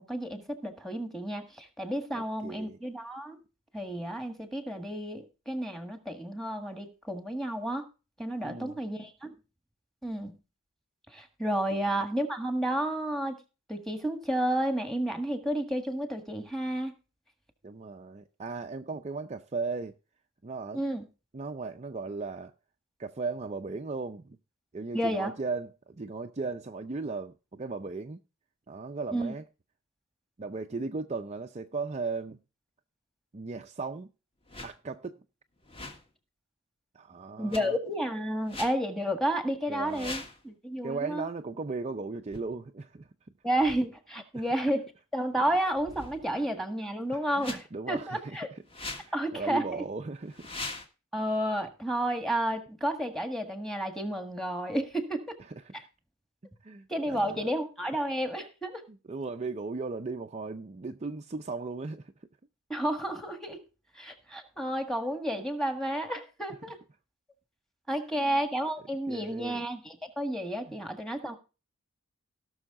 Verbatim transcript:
có gì em xếp lịch thử giùm chị nha. Tại biết sao Ok. không, em ở dưới đó thì á, em sẽ biết là đi cái nào nó tiện hơn và đi cùng với nhau á cho nó đỡ tốn Ừ. thời gian á. Ừ. Rồi à, nếu mà hôm đó tụi chị xuống chơi mà em rảnh thì cứ đi chơi chung với tụi chị ha. Đúng rồi. À, em có một cái quán cà phê, nó ở Ừ. nó ngoài nó gọi là cà phê ở ngoài bờ biển luôn. Kiểu như chị Ghê ngồi vậy. ở trên, chị ngồi ở trên xong ở dưới là một cái bờ biển. Đó rất là Ừ. mát. Đặc biệt chị đi cuối tuần là nó sẽ có thêm nhạc sống acoustic. Dữ Đó. nha. Ê vậy được á, đi cái đó Rồi, đi, mình sẽ cái vui lắm quán đó á. nó cũng có bia có rượu cho chị luôn. Ghê. Ghê. Xong tối á uống xong nó chở về tận nhà luôn đúng không? Đúng rồi. Rồi đi Ok. bộ. Ờ thôi ờ, có xe chở về tận nhà là chị mừng rồi. Chứ đi bộ chị đi Đó. không nổi đâu em. Đúng rồi, bia rượu vô là đi một hồi đi tướng xuống sông luôn á. Thôi. Thôi còn muốn về chứ ba má. Ok, cảm ơn em nhiều nha. Ok. Chị sẽ có gì á chị hỏi tụi nó xong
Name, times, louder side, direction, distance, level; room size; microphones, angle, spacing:
voice 1, 0.0-3.4 3.7-7.8 8.2-9.3 10.0-10.4 11.1-13.4 13.7-16.9 20.7-21.0 24.9-25.3 29.1-29.3 37.4-41.3 43.4-44.9 45.1-48.5 49.1-49.8 51.1-55.4 56.9-58.8 62.7-63.6 63.9-66.8 67.9-71.4, right 1 dB, ahead, 1.6 m, -31 dB
voice 2, 2.1-2.8 8.4-8.8 11.7-11.8 17.6-19.9 20.4-20.8 21.3-22.5 23.0-24.4 24.7-28.2 28.7-29.4 30.4-32.4 33.3-34.1 34.6-35.2 36.9-37.8 39.7-40.1 40.8-43.1 44.3-44.4 46.3-46.5 47.1-48.5 48.9-50.5 55.6-55.9 56.6-57.5 58.9-62.1 68.1-68.4 69.1-69.7 70.7-70.8, right 4 dB, 30° right, 0.5 m, -37 dB
sound 1, 34.5-34.7 35.6-36.1 37.5-37.6 38.4-38.7 39.8-40.4 42.3-42.4 43.6-43.8 45.7-46.4 47.4-47.6 48.7-49.1 50.2-50.9, left 3 dB, 25° left, 1.5 m, -41 dB
17.5 x 6.3 x 3.6 m
head